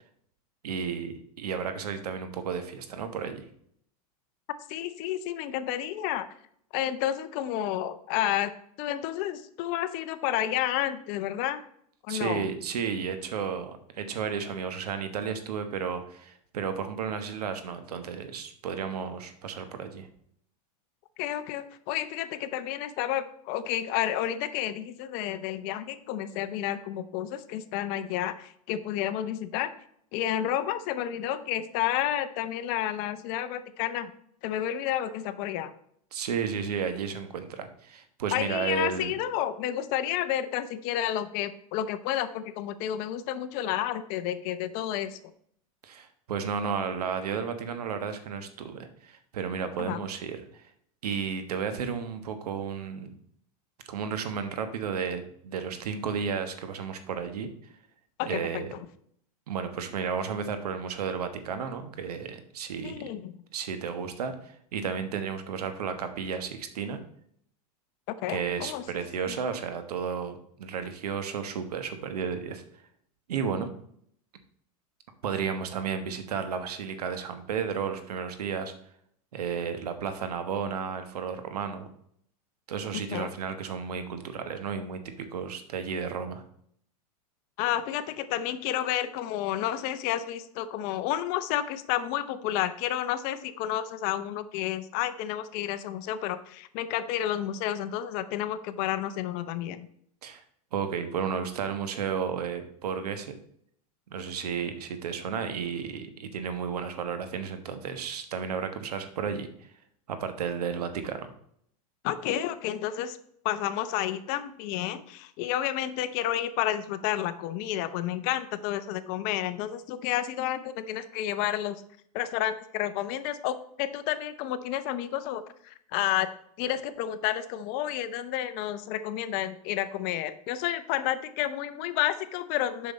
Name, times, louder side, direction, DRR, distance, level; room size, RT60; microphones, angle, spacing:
voice 1, 0.6-3.4 12.1-20.1 36.1-39.2 45.8-50.6 51.0-53.1 53.9-57.5 58.3-58.7 59.5-63.0 63.5-67.0 68.3-72.6 73.3-73.7 75.2-78.7 79.3-81.9 82.7-86.4 100.2-100.4 100.7-103.3 104.1-109.5 110.1-111.3, right 6 dB, 85° right, 9 dB, 1.2 m, -33 dB
voice 2, 4.7-6.3 6.7-8.5 8.8-11.6 12.0-12.5 21.2-29.7 30.1-34.1 34.4-35.7 38.3-45.2 49.8-50.0 58.2-58.6 62.8-63.3 68.2-69.4 83.1-83.3 87.6-99.9 112.0-113.2 113.4-121.8 122.1-126.3 126.6-132.9, left 12 dB, 50° left, 12 dB, 0.8 m, -30 dB
7.2 x 5.9 x 4.2 m, 0.67 s
supercardioid pair, 125°, 19 cm